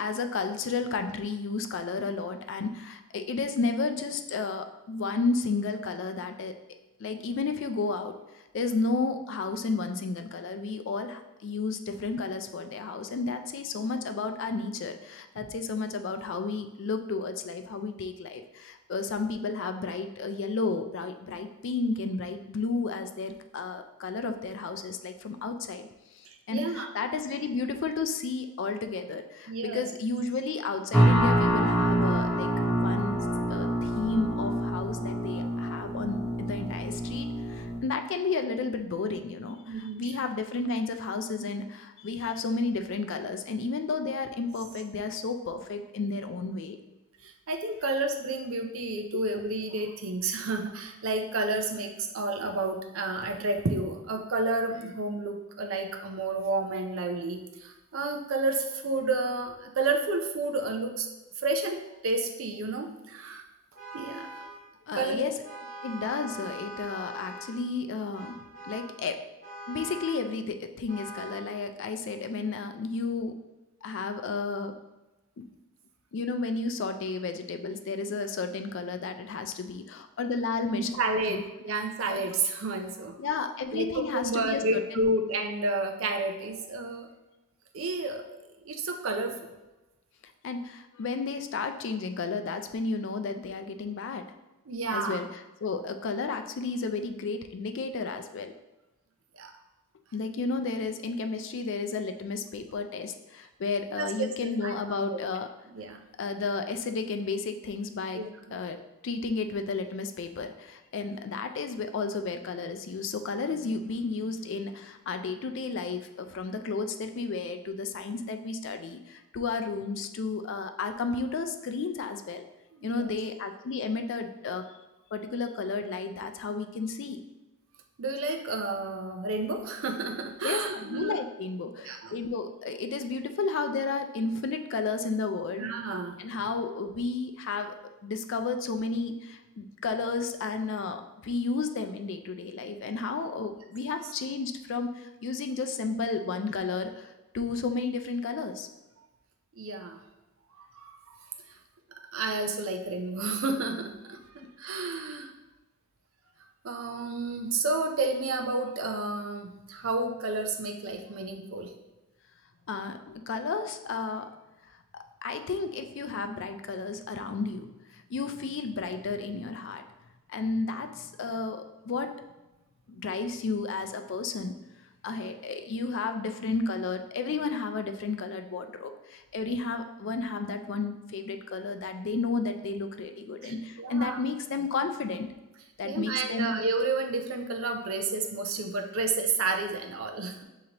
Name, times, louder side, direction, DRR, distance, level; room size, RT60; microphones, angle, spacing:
voice 1, 0.0-6.6 7.0-8.2 8.5-32.5 32.8-33.2 33.5-46.8 49.1-49.2 64.9-65.3 65.8-68.4 68.6-69.2 69.7-73.3 73.8-74.7 75.4-75.5 76.1-81.0 81.3-81.4 82.1-82.2 83.2-85.1 90.4-94.3 94.9-98.5 100.1-105.5 106.2-108.2 108.5-122.4 122.8-124.6 125.1-127.2 130.4-135.7 136.2-137.8 138.0-148.7 162.7-164.3 164.9-167.7 167.9-169.8 170.3-172.1 172.9-174.5 175.0-185.3 185.8-186.5, left 4 dB, 60° left, 8 dB, 0.4 m, -32 dB
voice 2, 26.3-26.9 29.5-29.8 39.7-40.1 47.2-61.1 61.4-63.4 63.9-64.3 64.9-65.3 80.7-83.2 83.7-87.1 87.7-88.2 88.6-89.4 94.7-95.2 99.3-99.5 103.9-104.8 105.1-105.2 105.7-106.0 108.1-108.5 122.8-123.1 128.0-131.2 131.8-132.1 135.6-136.2 144.0-144.1 149.6-150.0 150.6-151.2 152.1-155.3 156.6-161.7 183.4-184.2 185.8-190.4, right 2 dB, 80° right, 5 dB, 0.6 m, -31 dB
sound 1, 30.9-37.8, right 1 dB, ahead, 0.7 m, -26 dB
Vehicle horn car horn honking, 63.8-64.6 65.4-67.6 68.1-69.0 69.4-70.3 70.9-71.5, right 1 dB, 40° right, 1.0 m, -42 dB
6.5 x 2.9 x 2.8 m, 1.0 s
head